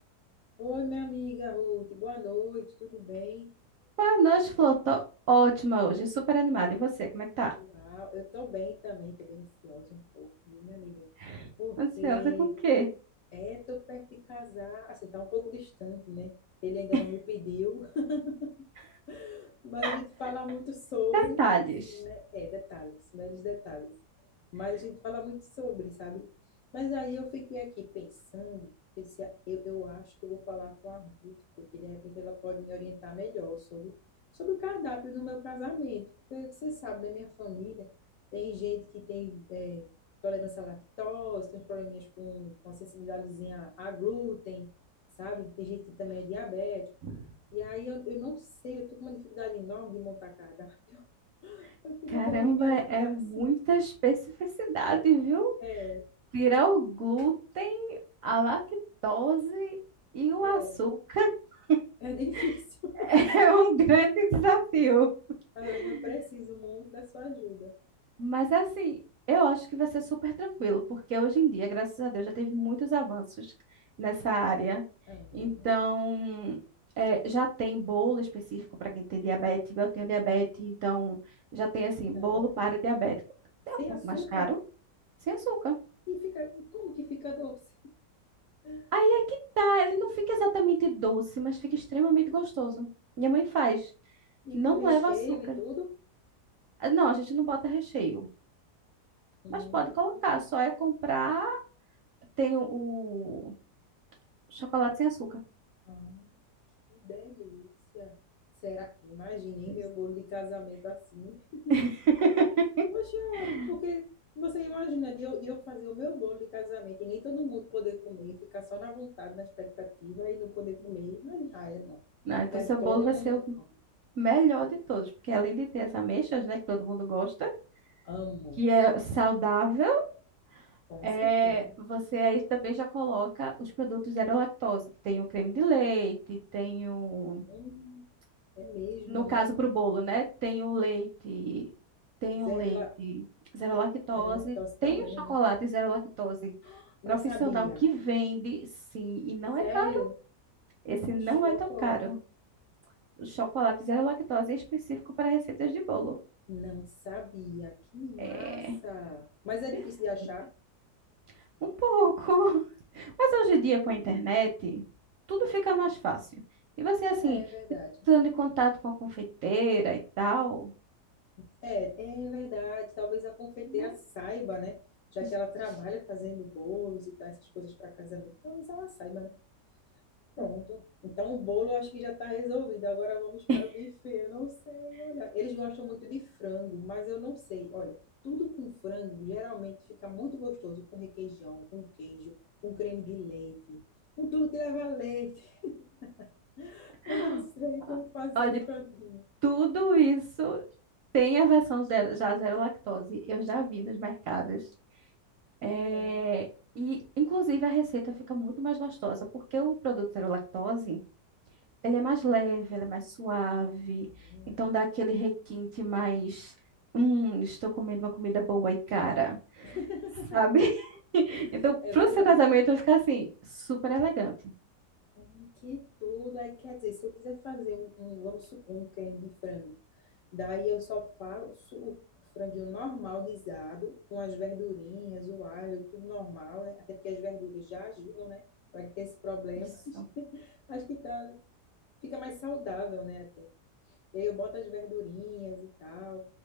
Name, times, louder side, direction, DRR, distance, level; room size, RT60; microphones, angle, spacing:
voice 1, 0.6-3.5 7.6-11.1 11.6-12.5 13.3-16.3 16.6-18.7 19.1-21.5 21.9-23.9 24.5-26.3 26.7-28.7 29.0-34.0 34.4-37.9 38.3-39.9 40.2-44.7 45.2-46.9 47.5-51.0 51.4-53.4 55.6-56.1 60.4-60.9 62.0-63.5 65.6-67.7 75.1-75.7 82.1-82.5 83.8-84.5 86.1-87.9 88.6-88.9 94.4-95.9 99.4-99.9 105.9-106.2 106.9-107.7 107.9-108.2 108.6-111.8 112.9-114.1 114.4-122.0 122.5-123.4 128.0-128.6 130.9-131.6 137.5-138.1 138.6-139.4 142.5-142.9 144.2-145.4 146.6-147.9 149.6-150.1 151.1-152.0 156.5-160.5 163.9-164.3 167.0-168.0 171.4-174.8 175.1-179.3 180.4-188.0 188.2-192.4 192.6-193.8 194.2-196.3 196.6-199.2 205.8-206.2 214.0-214.6 219.6-220.4 221.3-222.4 225.2-229.8 230.3-232.0 232.3-238.4 238.7-241.4 242.0-243.5 244.1-246.3, left 5 dB, 70° left, 1 dB, 0.8 m, -37 dB
voice 2, 4.0-5.0 5.3-7.5 11.2-11.5 11.8-12.9 19.8-20.0 21.1-22.0 52.1-54.2 54.6-55.5 56.3-58.6 59.0-59.8 60.1-61.3 61.7-61.8 62.3-62.5 63.0-65.1 65.6-66.1 68.2-69.0 69.3-73.5 74.0-74.8 75.3-76.6 77.0-81.2 81.5-83.1 83.7-84.6 85.3-85.8 88.9-92.9 93.2-93.9 94.5-95.1 95.5-95.6 96.8-98.3 99.5-101.6 102.4-103.5 104.5-105.2 109.7-109.8 111.7-112.9 113.3-113.7 122.3-123.4 124.2-127.5 128.6-130.0 131.0-137.4 139.1-141.7 142.2-143.2 143.5-144.6 144.8-146.5 147.1-148.7 148.9-150.0 150.8-151.5 151.8-152.2 153.2-154.6 154.9-156.2 158.2-158.8 161.6-162.6 162.9-164.8 165.3-166.2 166.8-167.4 168.1-170.7 173.7-173.9 180.4-180.5 183.5-183.6 197.0-197.4 198.4-198.6 199.4-200.6 201.1-204.6 205.6-206.5 206.8-209.2 209.5-211.0 211.8-214.1 214.6-216.5 216.9-219.8 220.3-224.3 240.0-240.1, right 4 dB, 70° right, 2 dB, 0.8 m, -27 dB
2.8 x 2.2 x 2.9 m, 0.35 s
omnidirectional pair, 1.8 m